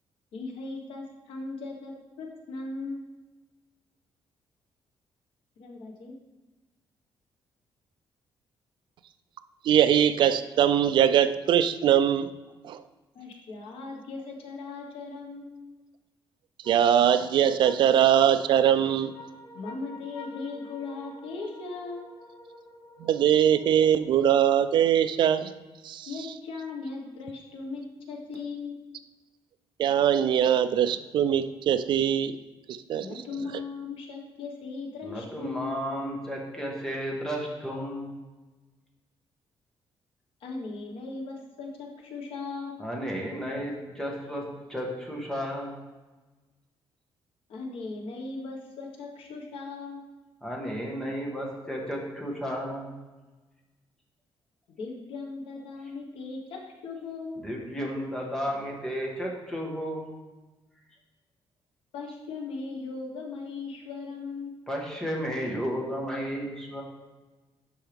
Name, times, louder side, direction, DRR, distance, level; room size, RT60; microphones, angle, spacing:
voice 1, 0.3-1.9 2.2-3.0 5.6-6.1 13.1-15.5 19.5-22.0 26.1-28.7 33.0-35.8 40.4-42.8 47.5-50.0 54.8-57.4 61.9-64.6, left 4 dB, 85° left, 0 dB, 1.5 m, -38 dB
voice 2, 9.6-12.3 12.6-12.8 16.7-19.1 23.0-25.5 25.8-26.1 29.8-32.4 32.7-33.1, right 9 dB, 60° right, 12 dB, 0.4 m, -22 dB
sound 1, 16.6-24.2, left 2 dB, 60° left, 1.7 m, -48 dB
voice 3, 35.0-38.2 42.8-44.4 44.7-45.7 50.4-52.9 57.4-60.1 64.7-66.8, equal, 5° left, -2 dB, 1.4 m, -33 dB
12.0 x 4.6 x 3.5 m, 1.2 s
cardioid pair, 180°, 9 cm